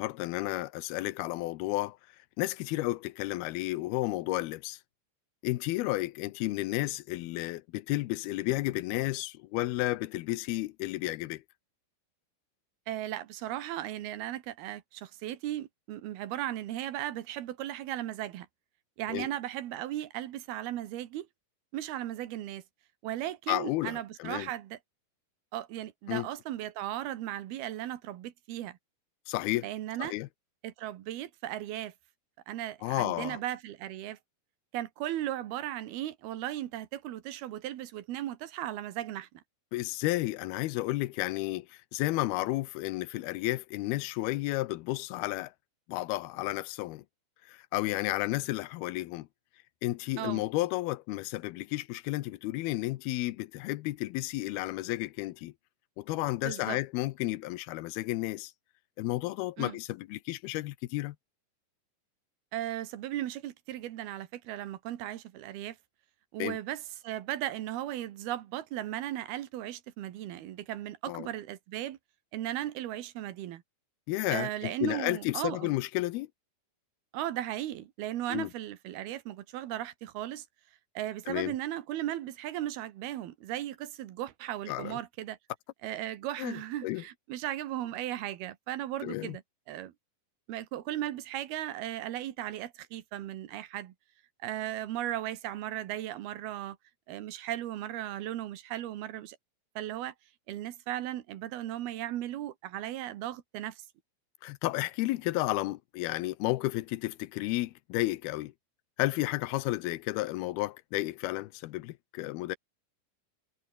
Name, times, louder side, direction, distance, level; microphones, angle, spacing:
voice 1, 0.0-2.0 2.4-4.8 5.4-11.4 19.1-19.3 23.5-24.5 26.1-26.3 29.3-29.7 30.0-30.3 32.8-33.4 39.7-45.5 45.9-47.0 47.5-49.3 49.8-55.5 56.0-58.5 59.0-61.2 66.4-66.6 71.1-71.3 74.1-76.3 78.3-78.5 81.3-81.5 84.7-85.0 86.4-87.0 89.0-89.4 104.4-108.5 109.0-112.6, left 18 dB, 90° left, 2.8 m, -32 dB
voice 2, 12.9-18.5 19.0-21.3 21.7-22.6 23.0-24.8 25.5-28.8 29.6-30.1 30.6-31.9 32.5-34.2 34.7-39.4 50.2-50.4 56.4-56.8 59.6-59.8 62.5-65.8 66.3-72.0 72.3-73.6 74.3-75.7 77.1-80.5 80.9-85.4 85.8-89.4 89.7-89.9 90.5-93.9 94.4-96.8 97.1-99.4 99.8-100.1 100.5-103.8, right 13 dB, 85° right, 3.4 m, -36 dB
omnidirectional pair, 4.3 m